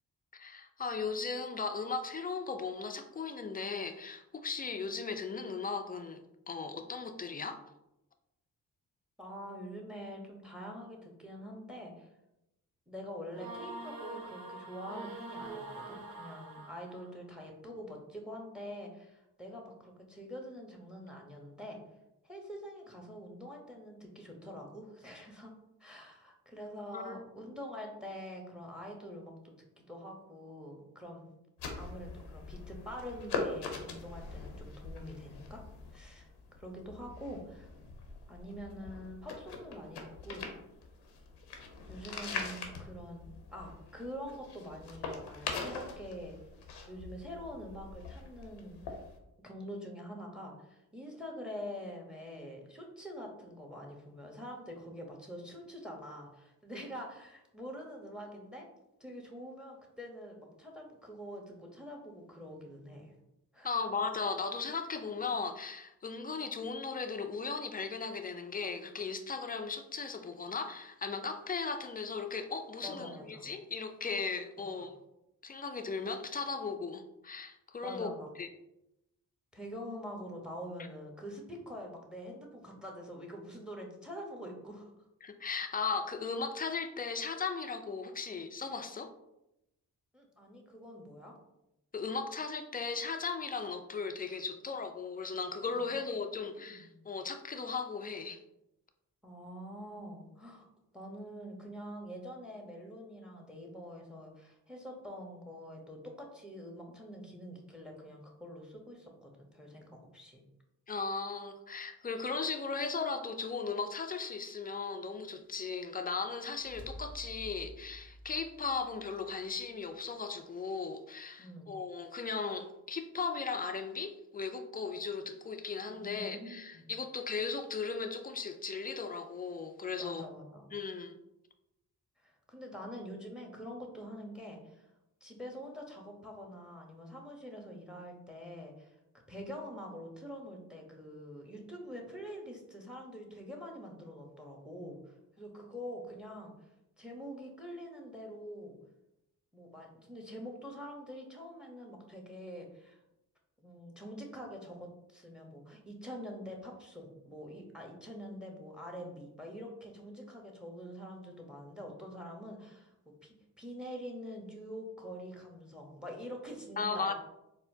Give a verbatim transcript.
아, 요즘 나 음악 새로운 거 뭐 없나 찾고 있는데, 혹시 요즘에 듣는 음악은, 어, 어떤 것들이야? 나 요즘에 좀 다양하게 듣기는 한데, 내가 원래 케이팝을 그렇게 좋아하는 편이 아니었거든? 그냥 아이돌들 다 예쁘고 멋지고 한데, 내가 막 그렇게 즐겨 듣는 장르는 아니었는데, 헬스장에 가서 운동할 때는 듣기 좋더라고. 그래서, 그래서 운동할 때 그런 아이돌 음악도 듣기도 하고, 그런, 아무래도 그런 비트 빠른데 운동할 때는 좀 도움이 되니까? 그러기도 하고, 아니면은 팝송도 많이 듣고, 요즘에는 그런, 아, 그런 것도 많이 새롭게 요즘에 새로운 음악을 찾는 경로 중에 하나가 인스타그램에 쇼츠 같은 거 많이 보면 사람들 거기에 맞춰서 춤추잖아. 내가 모르는 음악인데 되게 좋으면 그때는 막 찾아보, 그거 듣고 찾아보고 그러기는 해. 아, 맞아. 나도 생각해보면, 은근히 좋은 노래들을 우연히 발견하게 되는 게, 그렇게 인스타그램 쇼츠에서 보거나, 아니면 카페 같은 데서 이렇게, 어, 무슨 맞아, 맞아. 음악이지? 이렇게, 어, 맞아. 생각이 들면 찾아보고, 그런 거 맞아. 막 같아. 배경음악으로 나오면은 그 스피커에 막 내 핸드폰 갖다 대서 이거 무슨 노래인지 찾아보고 있고. 아, 그 음악 찾을 때 샤잠이라고 혹시 써봤어? 응? 아니, 그건 뭐야? 그 음악 찾을 때 샤잠이라는 어플 되게 좋더라고. 그래서 난 그걸로 해서 좀, 음. 어, 찾기도 하고 해. 아, 나는 그냥 예전에 멜론이랑 네이버에서 했었던 거에도 똑같이 음악 찾는 기능이 있길래 그냥 그걸로 쓰고 있었거든. 별 생각 없이. 아, 그- 그런 식으로 해서라도 좋은 음악 찾을 수 있으면 너무 좋지. 그러니까 나는 사실 똑같이 케이팝은 별로 관심이 없어가지고, 음. 어, 그냥 힙합이랑 알앤비? 외국 거 위주로 듣고 있긴 한데, 음. 이것도 계속 들으면 조금씩 질리더라고. 그래서, 맞아, 맞아. 음, 근데 나는 요즘에 그런 것도 하는 게 집에서 혼자 작업하거나 아니면 사무실에서 일할 때 그 배경음악으로 틀어놓을 때 그 유튜브에 플레이리스트 사람들이 되게 많이 만들어 놨더라고. 그래서 그거 그냥 제목이 끌리는 대로 뭐, 마, 근데 제목도 사람들이 처음에는 막 되게 음, 정직하게 적었으면 뭐 이천 년대 팝송, 뭐 이, 아 이천 년대 뭐 알앤비 막 이렇게 정직하게 적은 사람들도 많은데 어떤 사람은 뭐 비, 비 내리는 뉴욕 거리 감성 막 이렇게 아, 짓는다는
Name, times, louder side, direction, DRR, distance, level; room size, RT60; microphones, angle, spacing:
voice 1, 0.3-7.6 26.9-27.2 63.6-74.9 75.4-78.1 78.4-78.5 85.2-89.1 91.9-98.4 110.9-130.2 130.7-131.2 166.8-167.1, left 4 dB, 20° left, 7 dB, 0.4 m, -37 dB
voice 2, 9.2-12.1 12.9-21.8 22.2-25.5 25.8-31.3 31.8-35.6 35.9-37.7 38.3-40.5 41.9-46.3 46.9-49.0 49.4-58.7 59.0-63.1 63.5-63.8 72.8-73.5 74.6-74.9 77.8-78.3 79.5-84.9 90.1-91.3 95.7-96.0 96.5-96.9 99.2-100.7 100.9-110.4 121.4-121.7 126.0-126.9 130.0-130.7 132.2-134.9 135.2-138.9 139.3-146.5 147.0-148.8 149.5-153.0 153.6-162.9 163.2-167.1, equal, ahead, 1 dB, 0.9 m, -45 dB
sound 1, 13.3-17.2, right 2 dB, 60° right, 0.7 m, -45 dB
sound 2, 31.6-49.2, left 4 dB, 75° left, 0.7 m, -43 dB
sound 3, 116.2-119.5, equal, 75° right, 1.1 m, -51 dB
4.2 x 2.1 x 2.6 m, 0.87 s
supercardioid pair, 40°, 41 cm